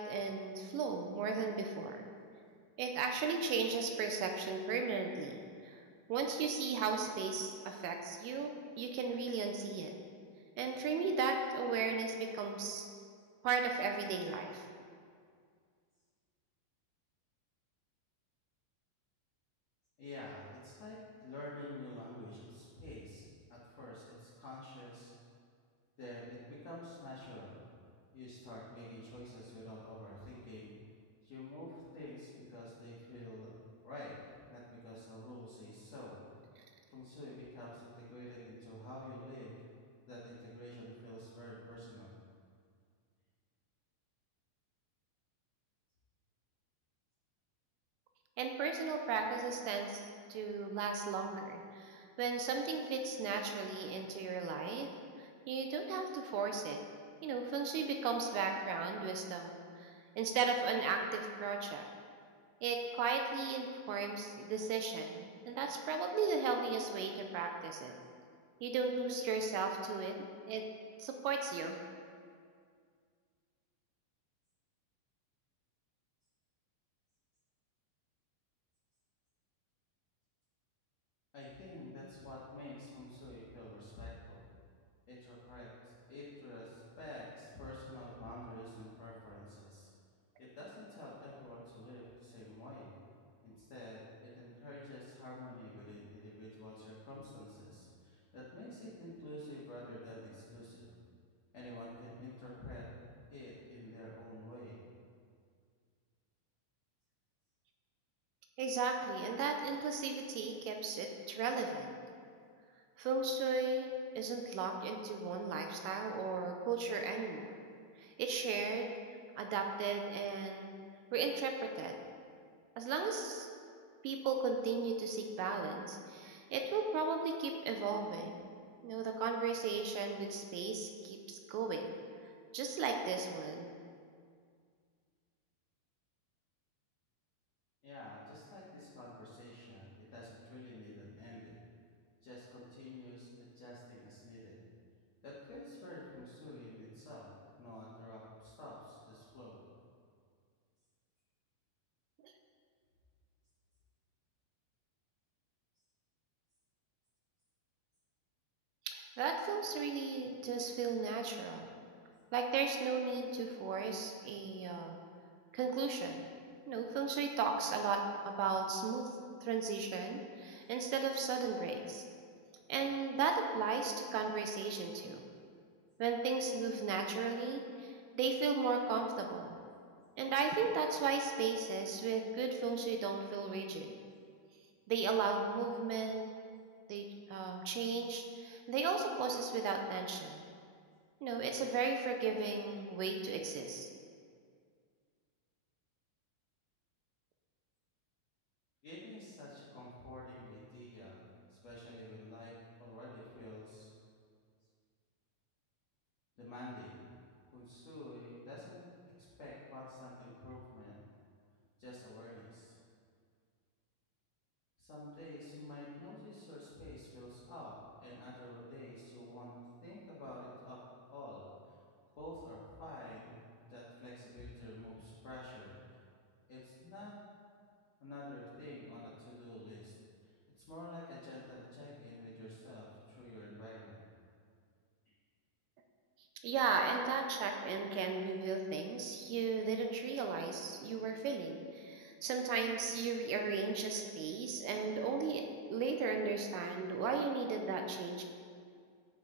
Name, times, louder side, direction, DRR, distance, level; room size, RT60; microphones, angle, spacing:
voice 1, 0.0-2.0 2.8-5.8 6.1-9.9 10.6-12.9 13.4-14.7 48.4-54.9 55.2-56.8 57.2-59.9 60.2-61.8 62.6-67.9 68.6-70.2 70.5-70.6 71.0-71.8 108.6-111.9 113.0-117.5 118.0-118.9 119.4-120.8 121.1-122.0 122.8-123.5 124.0-128.5 128.8-131.9 132.5-133.7 152.2-152.3 158.9-161.7 162.3-165.0 165.5-166.3 166.7-169.1 169.4-172.0 172.7-175.3 176.0-179.6 180.2-183.9 184.9-186.2 186.9-190.4 191.2-193.9 236.4-245.4 245.7-248.2, right 5 dB, 85° right, 4 dB, 3.2 m, -36 dB
voice 2, 20.0-25.1 26.0-27.6 28.1-30.7 31.2-33.5 33.8-34.1 34.5-36.2 36.9-39.5 40.1-42.2 81.3-84.4 85.1-89.9 90.4-92.9 93.4-100.8 101.5-102.8 103.3-104.8 137.8-141.6 142.2-144.6 145.2-147.3 147.6-149.6 198.8-201.2 201.5-202.5 202.8-203.9 206.4-207.0 207.5-208.8 209.4-211.0 211.8-212.7 214.8-217.7 218.0-219.5 219.8-220.8 221.1-221.8 222.2-223.4 223.7-226.0 226.5-227.1 228.0-229.9 230.2-234.0, left 1 dB, 70° left, -8 dB, 1.5 m, -49 dB
13.5 x 8.9 x 4.0 m, 2.1 s
omnidirectional pair, 5.9 m